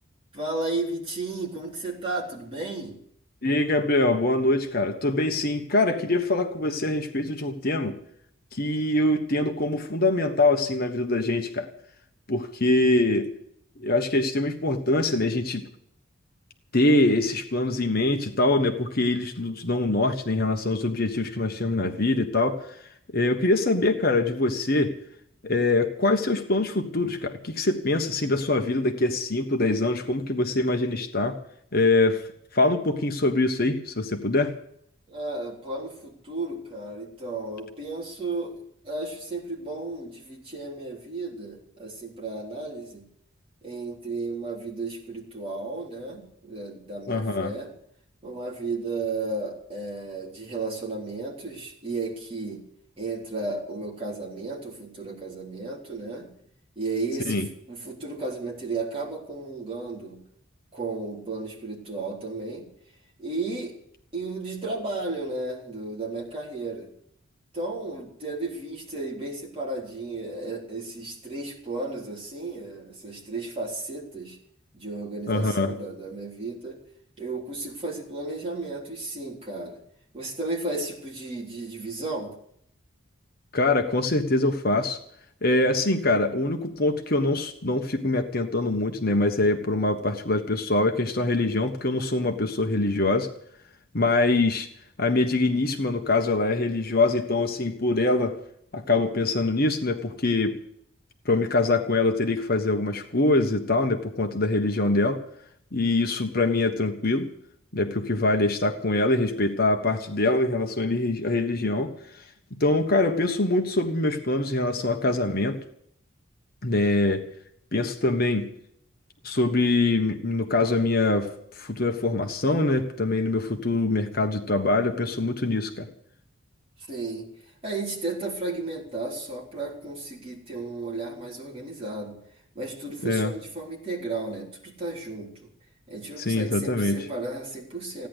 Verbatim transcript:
Fala aí, Vitinho, como que você tá? Tudo bem? E aí, Gabriel, boa noite, cara. Tô bem sim. Cara, queria falar com você a respeito de um tema que eu entendo como fundamental assim na vida da gente, cara. Porque eu acho que é de extrema importância, né, a gente ter esses planos em mente e tal, né, porque eles nos dão um norte, né, em relação aos objetivos que nós temos na vida e tal. É, eu queria saber, cara, de você, é, quais seus planos futuros, cara? O que que você pensa assim da sua vida daqui a cinco, dez anos? Como que você imagina estar? É, fala um pouquinho sobre isso aí, se você puder. Ah, plano futuro, cara. Então, eu penso, acho sempre bom dividir a minha vida, assim, para análise, entre uma vida espiritual, né, da, da minha Aham. fé, uma vida é, de relacionamentos, e aqui entra o meu casamento, o futuro casamento, né? E aí esse, Sim. o futuro casamento ele acaba comungando com o plano espiritual também, e, e o de trabalho, né, do, da minha carreira. Então, tendo em vista e bem separadinho é, esses três planos, assim, é, essas três facetas de organização Aham. da, da minha vida, eu consigo fazer planejamentos, sim, cara. Você também faz esse tipo de, de divisão? Cara, com certeza eu faço. É, assim, cara, o único ponto que eu não, não fico me atentando muito, né, mas é por uma particularidade pessoal, é a questão da religião, porque eu não sou uma pessoa religiosa, mas a minha digníssima, no caso, ela é religiosa, então, assim, por ela, acabo pensando nisso, né, porque para eu me casar com ela eu teria que fazer algumas coisas e tal, né, por conta da religião dela, e isso para mim é tranquilo, né, porque o que vale é estar com ela e respeitar a parte dela em relação à relig- à religião. Então, cara, eu penso muito sobre meus planos em relação a casamento, né? Penso também sobre, no caso, a minha futura formação, né? Também no meu futuro mercado de trabalho. Eu penso muito nisso, cara. Sim. A gente tenta fragmentar só para conseguir ter um olhar mais organizado. Mas tudo funciona de É, forma integral, né? Tudo tá junto. A gente não sim, consegue sempre exatamente. separar cem por cento.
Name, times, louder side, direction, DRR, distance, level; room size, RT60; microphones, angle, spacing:
voice 1, 0.3-3.0 35.1-43.0 43.6-47.7 48.2-52.6 53.0-56.3 56.8-57.4 57.7-60.2 60.7-62.7 63.2-63.8 64.1-66.9 67.5-74.4 74.7-76.8 77.2-79.8 80.1-82.3 126.8-127.3 127.6-132.2 132.5-135.3 135.9-138.1, right 3 dB, 25° right, -3 dB, 3.7 m, -33 dB
voice 2, 3.4-8.0 8.5-11.7 12.3-13.3 13.8-15.6 16.7-22.7 23.1-24.9 25.4-31.4 31.7-32.3 32.5-34.5 47.1-47.5 57.2-57.4 75.3-75.7 83.5-85.0 85.4-93.3 93.9-94.7 95.0-98.4 98.7-100.6 101.2-105.2 105.7-107.3 107.7-111.9 112.6-115.6 116.6-117.3 117.7-118.5 119.2-125.9 133.0-133.3 136.2-137.0, left 2 dB, 45° left, 5 dB, 1.3 m, -24 dB
16.0 x 10.5 x 8.1 m, 0.70 s
head